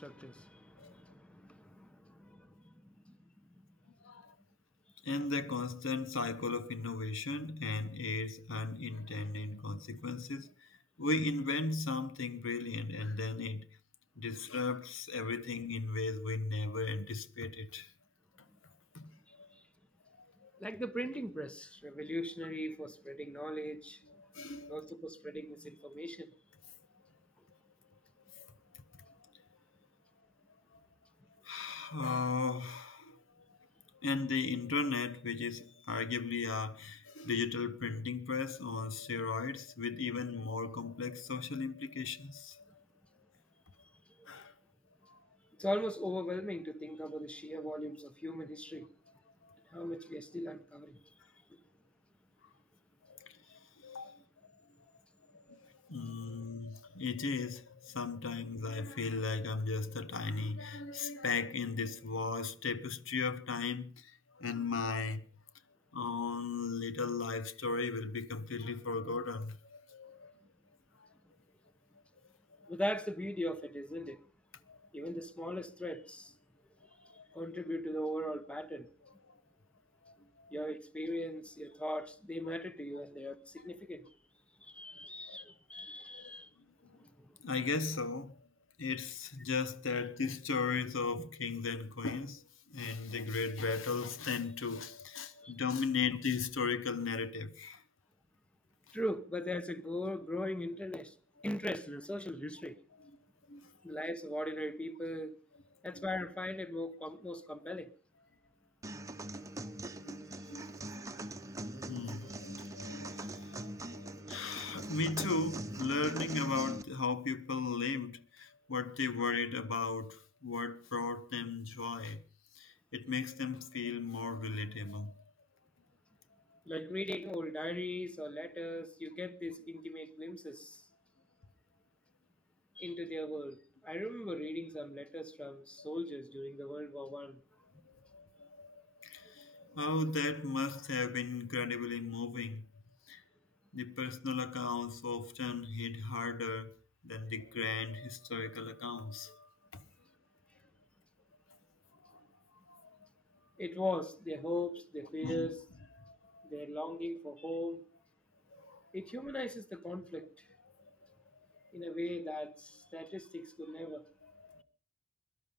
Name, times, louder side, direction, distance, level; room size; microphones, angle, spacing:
voice 1, 0.0-2.5 2.8-3.2 20.6-24.0 24.7-26.3 45.6-48.9 49.7-51.0 72.7-74.2 74.9-76.3 77.3-78.9 80.5-84.1 84.6-86.5 87.0-87.1 91.0-91.1 95.4-95.5 98.9-101.1 101.4-102.8 103.8-105.4 105.8-107.9 113.8-114.4 126.7-130.8 132.8-137.4 153.6-155.6 156.4-157.8 158.9-160.3 161.7-164.0, left 1 dB, 5° left, 0.8 m, -40 dB
voice 2, 4.0-4.3 5.0-10.5 11.0-13.7 14.2-17.9 18.4-18.5 18.9-19.5 20.2-20.5 24.3-24.8 28.3-28.5 29.0-29.1 30.7-30.8 31.4-33.2 34.0-42.8 44.2-44.5 45.1-45.2 49.4-49.6 53.1-54.2 55.3-65.3 65.9-70.3 74.7-75.1 77.2-77.4 79.3-79.4 80.0-80.5 85.3-85.4 85.9-86.3 86.8-87.0 87.4-88.4 88.8-92.4 92.7-97.8 103.5-103.6 105.9-106.0 110.0-111.0 111.8-122.2 122.5-125.1 126.5-126.6 135.8-135.9 138.1-142.7 143.1-143.2 143.7-146.7 147.0-149.8 152.1-152.2 152.7-153.0 155.2-155.5 156.0-156.5 158.5-158.9 160.8-160.9 161.7-161.9 164.2-164.6, left 4 dB, 90° left, 1.1 m, -37 dB
sound 1, 108.8-116.8, right 1 dB, 15° right, 1.0 m, -43 dB
22.0 x 12.0 x 5.4 m
head